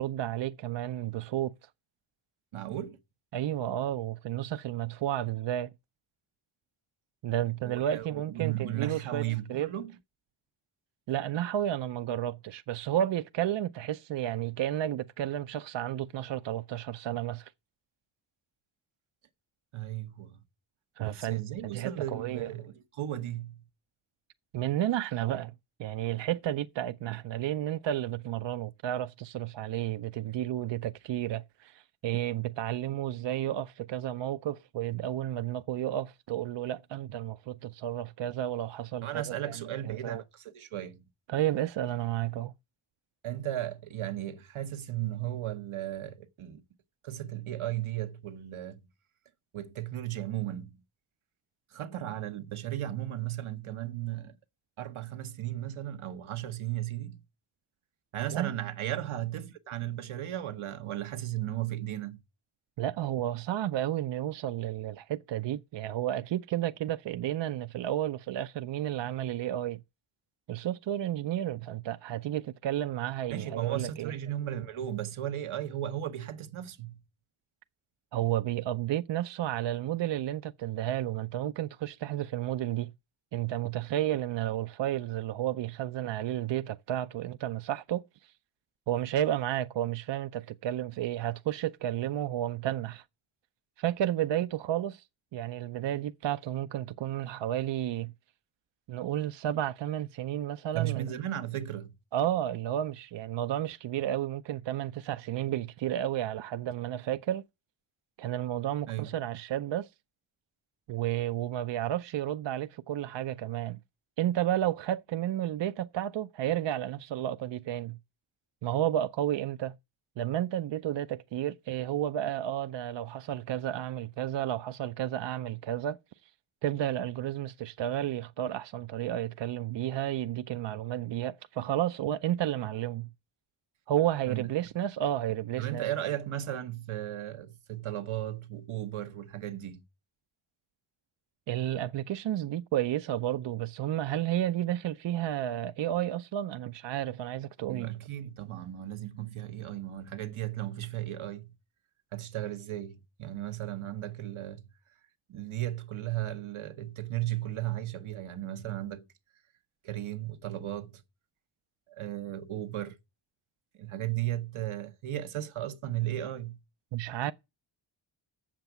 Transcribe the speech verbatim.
رد عليك كمان بصوت. معقول؟ ايوه اه، وفي النسخ المدفوعة بالذات. ده انت و- دلوقتي ممكن تديله شوية والنحوي سكريبت. برضه؟ لا النحوي انا ما جربتش، بس هو بيتكلم تحس يعني كأنك بتكلم شخص عنده اتناشر تلتاشر سنة مثلا. ايوه. ف- ف- بس ازاي فدي وصل حتة لل- قوية للقوة دي؟ مننا احنا بقى. يعني الحتة دي بتاعتنا احنا، ليه؟ ان انت اللي بتمرنه، بتعرف تصرف عليه، بتديله داتا كتيرة، إيه، بتعلمه ازاي يقف في كذا موقف، واول ما دماغه يقف تقول له لا انت المفروض تتصرف كذا، ولو حصل طب انا كذا اسألك تعمل سؤال بعيد عن كذا. القصة دي شوية. طيب اسأل، انا معاك اهو. انت يعني حاسس ان هو ال- ال- قصة الاي اي ديت وال- والتكنولوجيا عموما خطر على البشرية عموما مثلا كمان أربع خمس سنين مثلا أو عشر سنين يا سيدي؟ يعني لا مثلا عيارها هتفلت عن البشرية ولا ولا حاسس إن هو في إيدينا؟ لا، هو صعب قوي انه يوصل لل- للحتة دي. يعني هو اكيد كده كده في ايدينا، ان في الاول وفي الاخر مين اللي عمل الاي اي؟ السوفت وير انجينير. فانت هتيجي تتكلم معاه هي... ماشي، ما هو هيقول لك السوفت وير ايه؟ انجينير هم اللي بيعملوه، بس هو الاي اي هو هو بيحدث نفسه. هو بيابديت نفسه على الموديل اللي انت بتديها له. ما انت ممكن تخش تحذف الموديل دي. انت متخيل ان لو الفايلز اللي هو بيخزن عليه الداتا بتاعته انت مسحته، هو مش هيبقى معاك، هو مش فاهم انت بتتكلم في ايه، هتخش تكلمه هو متنح. فاكر بدايته خالص؟ يعني البداية دي بتاعته ممكن تكون من حوالي، نقول سبع تمن سنين ده مثلا مش من من. زمان على فكرة. اه اللي هو مش يعني الموضوع مش كبير قوي، ممكن تمن تسع سنين بالكتير قوي على حد ما انا فاكر. كان الموضوع ايوه. مقتصر على الشات بس. و... وما بيعرفش يرد عليك في كل حاجة كمان. انت بقى لو خدت منه الداتا بتاعته هيرجع لنفس اللقطة دي تاني. ما هو بقى قوي امتى؟ لما انت اديته داتا كتير، إيه هو بقى، اه ده لو حصل كذا اعمل كذا، لو حصل كذا اعمل كذا. تبدأ الالجوريزمز تشتغل، يختار احسن طريقة يتكلم بيها، يديك المعلومات بيها، فخلاص هو انت اللي معلمه. هو فهمتك. هيريبليس ناس، اه طب هيريبليس انت ايه ناس. رأيك مثلا في في الطلبات واوبر والحاجات دي؟ الابلكيشنز دي كويسة برضو، بس هم هل هي دي داخل فيها اي اي اصلا؟ انا مش عارف، انا عايزك ايوه تقولي. اكيد طبعا، ما هو لازم يكون فيها اي اي، ما هو الحاجات ديت لو مفيش فيها اي اي هتشتغل ازاي؟ يعني مثلا عندك ال ديت كلها ال- التكنولوجي كلها عايشة بيها، يعني مثلا عندك كريم وطلبات، آه، اوبر، الحاجات ديت آه، هي اساسها اصلا الاي اي. مش عارف.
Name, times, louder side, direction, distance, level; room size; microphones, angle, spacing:
voice 1, 0.0-1.5 3.3-5.7 7.2-9.2 9.5-9.7 11.1-17.5 21.0-22.5 24.5-25.5 25.8-39.6 39.8-40.2 41.3-42.5 58.3-58.5 62.8-69.8 70.5-74.1 78.1-82.9 83.3-88.3 88.9-93.0 93.8-95.0 95.3-98.1 98.9-101.0 102.1-107.4 108.2-109.9 110.9-113.8 114.2-118.0 118.6-119.8 120.2-126.0 126.6-133.1 133.9-135.8 141.5-148.0 166.9-167.3, right 12 dB, 65° right, 0.6 m, -32 dB
voice 2, 2.5-3.0 7.6-9.9 19.7-20.4 21.0-23.6 39.0-41.0 43.2-46.6 47.0-48.8 49.5-50.8 51.7-54.4 54.8-57.2 58.1-62.2 73.3-77.0 100.7-101.9 108.9-109.1 134.3-134.4 135.6-139.8 147.7-151.5 152.1-154.7 155.3-159.0 159.8-161.0 161.9-163.0 163.8-166.6, right 13 dB, 85° right, 1.1 m, -35 dB
7.5 x 7.1 x 7.9 m
cardioid pair, 85°, 47 cm